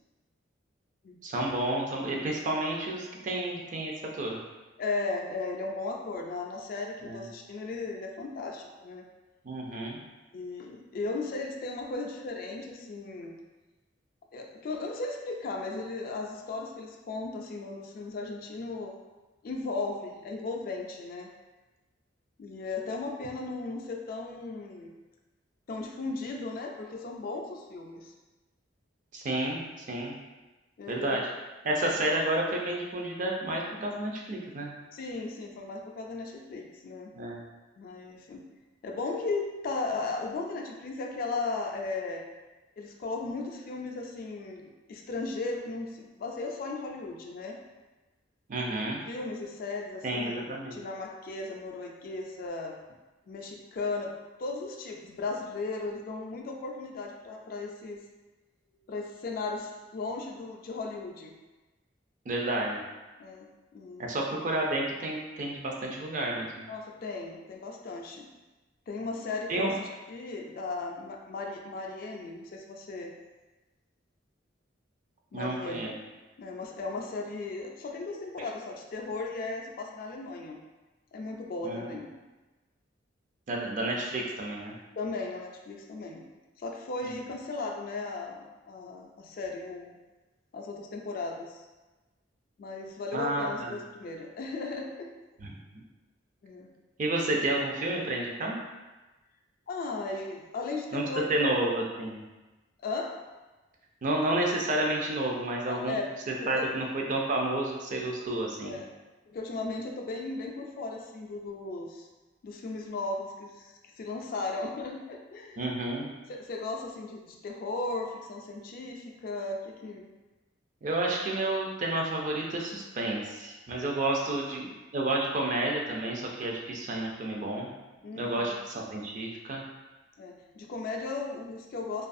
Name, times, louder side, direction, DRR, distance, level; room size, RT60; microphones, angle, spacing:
voice 1, 1.2-4.4 7.0-7.3 9.4-10.0 29.1-30.2 30.9-31.2 31.6-34.7 37.1-37.4 48.5-49.0 50.0-50.8 62.3-62.8 64.0-66.6 69.5-69.7 75.3-75.9 81.6-81.9 83.5-84.7 87.0-87.1 93.1-93.7 95.4-95.6 97.0-98.6 100.9-101.0 101.3-102.2 104.0-106.0 106.5-108.8 115.6-116.1 120.8-127.7 128.2-129.6, right 1 dB, 40° right, -1 dB, 0.4 m, -30 dB
voice 2, 4.8-9.0 10.3-13.3 14.3-18.9 19.4-21.3 22.4-24.9 25.7-28.1 30.8-31.2 31.6-31.8 34.9-37.1 37.8-38.5 38.8-42.2 42.8-47.6 49.1-52.7 53.3-54.1 54.4-58.0 58.9-61.3 63.2-63.5 63.7-64.2 66.7-68.3 68.9-73.1 75.3-75.9 76.4-80.6 81.1-82.1 85.0-86.2 86.6-90.0 90.5-91.7 92.6-95.1 96.4-96.7 99.7-101.3 102.8-103.1 105.7-106.1 106.4-106.7 108.6-108.9 109.3-112.1 112.4-115.7 116.3-120.1 124.2-124.3 128.0-128.6 130.2-132.1, left 3 dB, 50° left, 1 dB, 0.3 m, -36 dB
2.6 x 2.3 x 2.5 m, 1.1 s
head